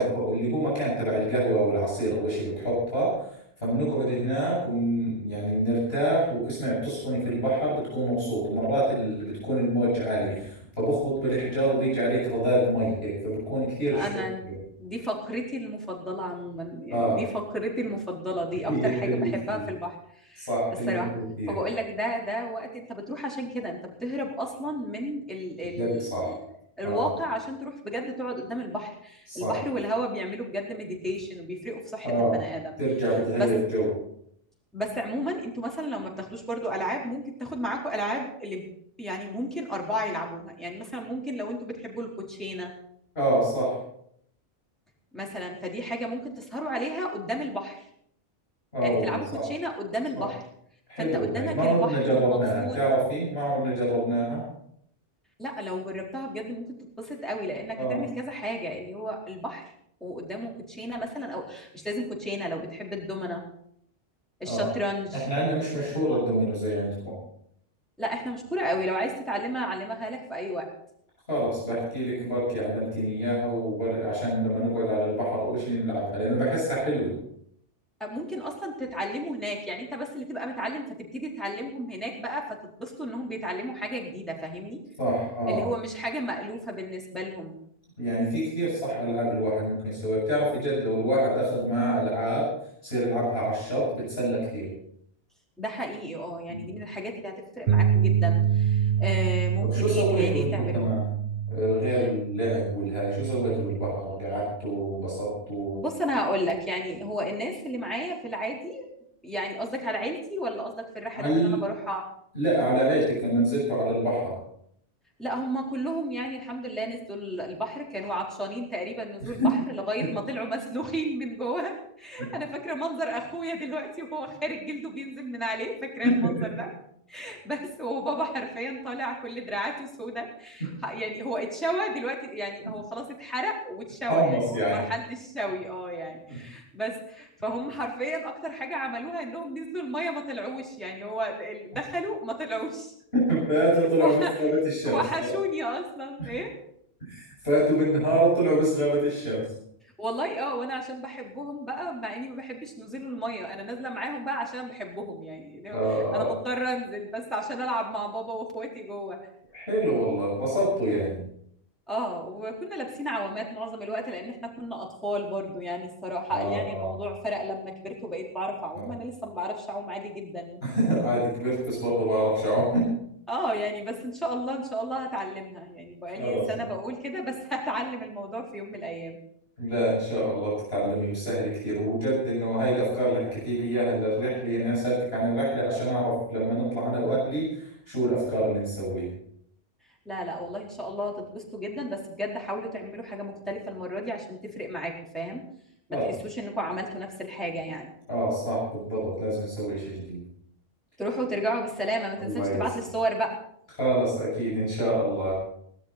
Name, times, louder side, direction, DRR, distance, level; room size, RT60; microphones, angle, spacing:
voice 1, 0.0-3.1 3.6-14.2 16.9-17.2 18.7-19.6 20.4-21.5 25.8-26.3 26.8-27.1 29.3-29.5 32.0-32.4 32.8-33.9 43.2-43.8 48.7-49.4 50.2-50.3 50.9-54.4 57.8-58.0 64.4-64.7 65.1-67.1 71.3-77.1 85.0-85.6 88.0-92.5 92.8-94.7 96.5-96.7 99.6-101.0 101.5-105.8 111.1-111.6 112.3-114.3 119.2-119.3 122.2-122.3 126.0-126.3 126.6-126.7 132.6-132.7 134.1-134.9 136.3-136.4 143.1-145.3 146.2-146.3 147.0-149.5 155.7-156.3 159.5-161.2 166.3-167.0 168.8-168.9 170.6-172.9 176.2-176.6 179.6-189.1 195.9-196.1 198.1-200.2 202.2-202.6 203.8-205.4, right 1 dB, 80° left, -6 dB, 7.6 m, -26 dB
voice 2, 13.9-20.5 20.9-21.1 21.5-26.4 26.8-32.7 33.4-33.5 34.7-38.7 39.0-42.7 45.1-47.9 48.8-50.4 51.0-52.8 55.4-59.7 60.0-63.4 64.4-65.3 68.0-70.7 78.0-84.8 85.5-87.5 95.6-100.9 101.9-102.1 105.7-108.9 109.2-112.1 115.2-126.7 127.1-142.9 144.0-144.3 144.9-146.5 150.0-159.2 161.9-170.6 173.3-179.2 190.1-195.4 196.2-197.9 201.0-203.4, equal, ahead, -3 dB, 4.4 m, -33 dB
sound 1, 97.7-103.9, right 8 dB, 65° right, 1.0 m, -26 dB
19.0 x 12.5 x 4.4 m, 0.68 s
omnidirectional pair, 1.0 m